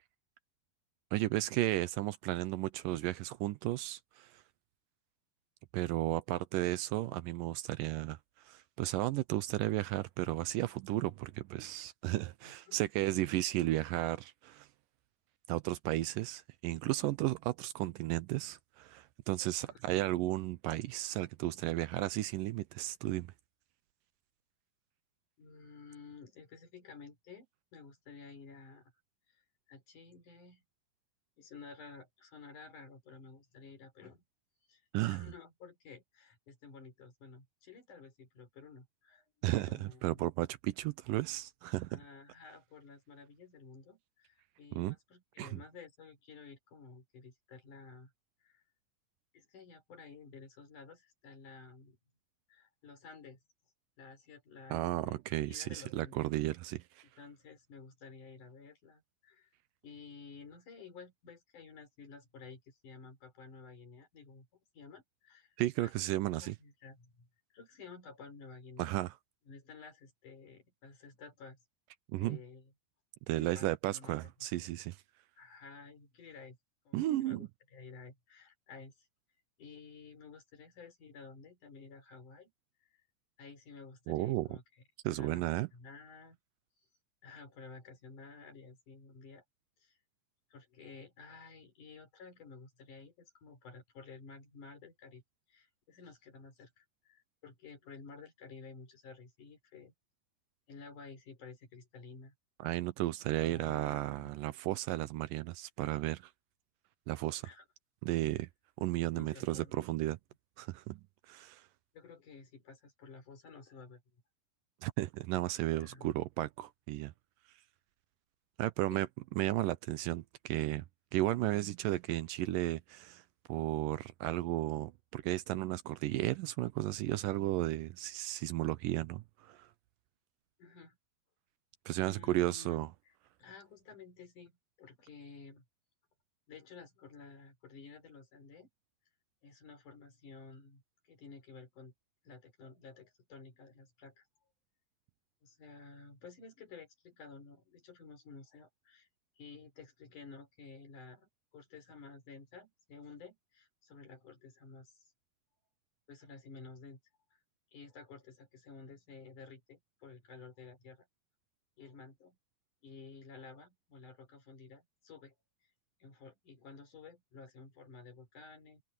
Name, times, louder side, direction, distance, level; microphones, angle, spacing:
voice 1, 1.1-4.4 5.7-8.2 8.5-14.7 15.5-23.3 34.9-35.3 39.4-42.0 44.7-45.0 45.4-45.6 54.7-57.0 65.6-66.6 68.8-69.1 72.1-72.4 73.3-75.0 76.9-77.5 84.1-84.6 85.1-85.7 102.6-106.3 107.1-107.5 108.0-108.5 108.8-110.2 110.6-111.0 111.3-111.6 114.8-117.1 118.6-119.1 119.4-120.8 121.1-123.2 123.5-129.7 131.9-132.9, right 16 dB, 80° right, 2.2 m, -34 dB
voice 2, 12.4-12.8 19.6-19.8 25.4-28.9 29.3-30.6 31.4-34.2 34.7-40.3 41.9-48.1 48.4-48.6 49.3-52.0 52.5-53.4 54.0-56.3 57.2-59.5 59.8-64.5 64.7-67.3 67.5-68.9 69.5-71.6 72.2-72.7 73.4-74.3 75.4-76.6 76.9-79.1 79.6-82.5 82.8-83.0 83.4-84.6 85.2-85.4 85.7-86.4 87.2-89.4 89.8-90.0 90.5-95.2 95.5-99.9 100.7-102.3 103.4-103.8 104.2-104.3 107.4-107.6 109.2-109.7 111.9-114.0 115.8-116.1 118.9-119.1 130.6-131.0 132.0-132.8 133.0-133.1 133.4-135.6 136.5-138.7 139.4-140.8 141.1-141.9 142.2-144.2 145.4-149.1 149.4-155.0 156.1-157.0 157.7-161.1 161.8-162.3 162.8-165.3 166.0-168.8, left 4 dB, 60° left, 5.7 m, -53 dB
omnidirectional pair, 4.1 m